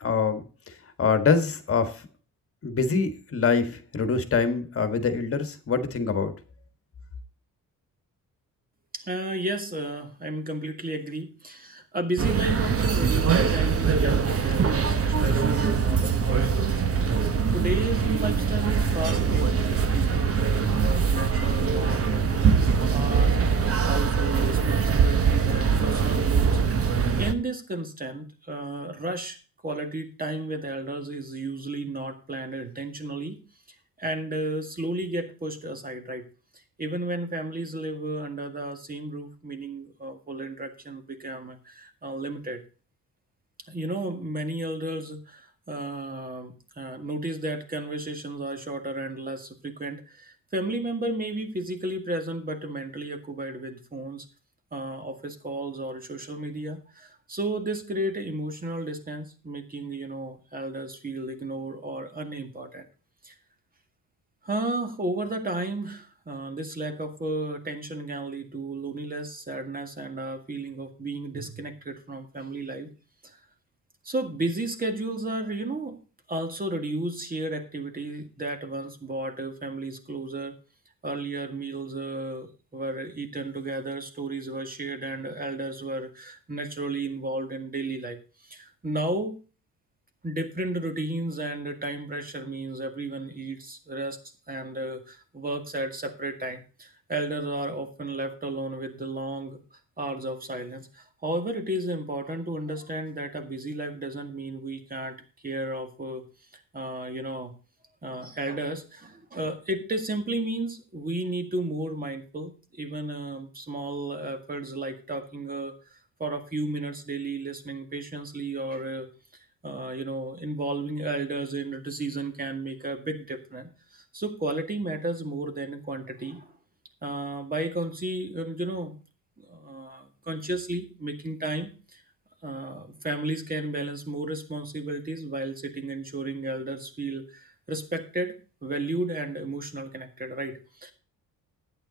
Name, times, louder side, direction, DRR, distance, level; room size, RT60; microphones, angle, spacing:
voice 1, 0.0-2.0 2.6-6.3, left 5 dB, 40° left, 9 dB, 1.6 m, -25 dB
voice 2, 8.9-16.8 17.1-17.2 17.5-29.4 29.6-33.4 34.0-36.3 36.8-42.6 43.7-54.3 54.7-62.9 63.2-63.3 64.4-72.9 73.2-73.4 74.0-76.0 76.3-80.6 81.0-89.4 90.2-94.2 94.5-106.3 106.5-107.5 108.0-115.7 116.2-119.1 119.6-126.5 127.0-129.0 129.5-132.0 132.4-138.4 138.6-140.9, right 2 dB, 25° right, 7 dB, 2.1 m, -33 dB
sound 1, 12.2-27.3, right 6 dB, 40° right, 1.1 m, -23 dB
11.5 x 9.2 x 4.0 m, 0.35 s
cardioid pair, 110°, 35 cm